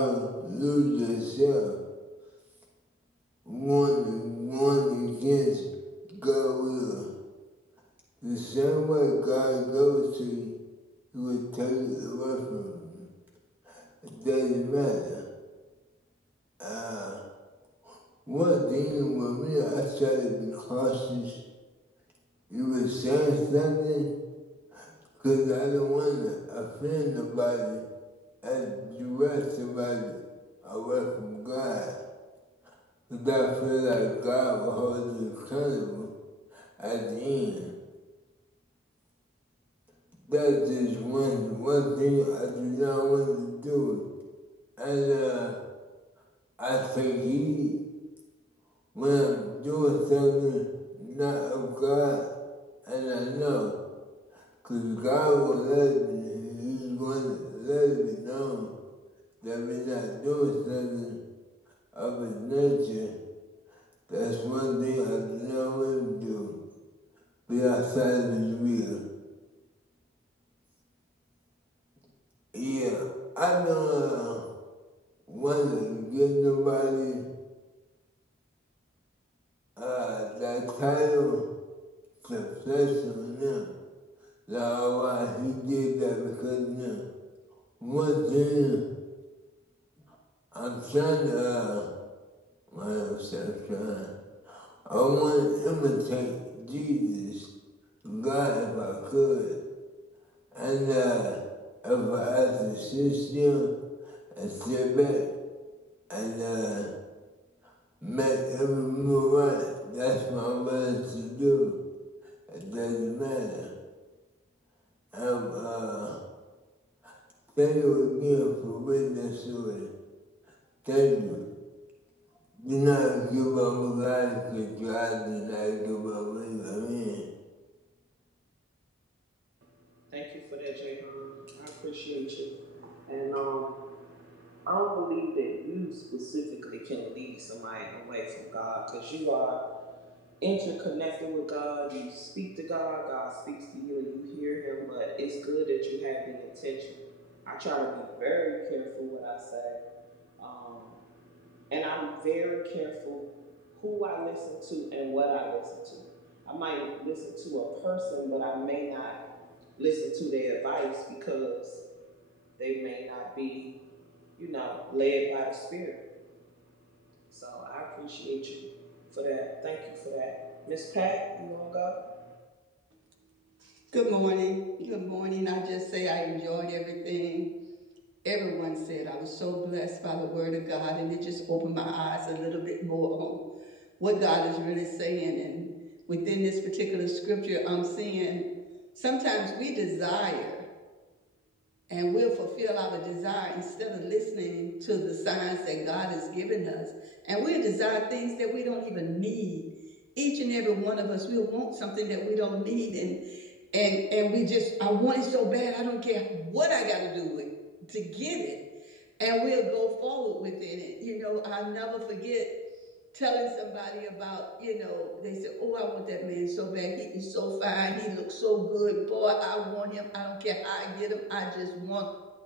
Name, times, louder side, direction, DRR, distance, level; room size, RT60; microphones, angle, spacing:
voice 1, 0.0-1.8 3.5-5.7 6.1-7.1 8.2-10.5 11.1-13.1 13.7-15.2 16.6-17.2 17.9-18.0 18.3-21.4 22.5-24.1 24.7-24.8 25.2-27.8 28.4-30.2 30.6-32.0 33.1-36.1 36.5-37.7 40.3-44.0 44.8-45.6 46.6-47.8 48.9-50.6 51.0-52.3 52.9-53.7 54.3-58.7 59.4-61.2 62.0-63.1 64.1-66.6 67.5-69.0 72.5-73.1 73.4-74.5 75.3-77.3 79.8-81.5 82.2-83.7 84.5-87.0 87.8-88.8 90.5-91.9 92.7-94.1 94.5-97.5 98.0-99.6 100.5-101.4 101.8-103.7 104.0-105.3 106.1-106.9 108.0-111.8 112.5-113.7 115.1-116.2 117.0-117.1 117.6-119.9 120.8-121.5 122.6-127.2, equal, 10° right, -3 dB, 1.2 m, -28 dB
voice 2, 130.1-139.9 140.4-149.8 150.4-153.2 153.7-156.1 156.3-159.2 159.8-161.8 162.6-163.7 164.0-164.1 164.4-166.0 167.3-172.4, right 2 dB, 50° right, 0 dB, 0.7 m, -33 dB
voice 3, 173.6-177.5 178.2-183.4 184.0-185.7 186.1-188.4 189.0-190.6 191.9-199.7 200.2-207.4 207.9-208.6 208.9-212.5 213.1-222.1, equal, 65° right, 1 dB, 1.3 m, -30 dB
10.5 x 9.0 x 2.5 m, 1.3 s
head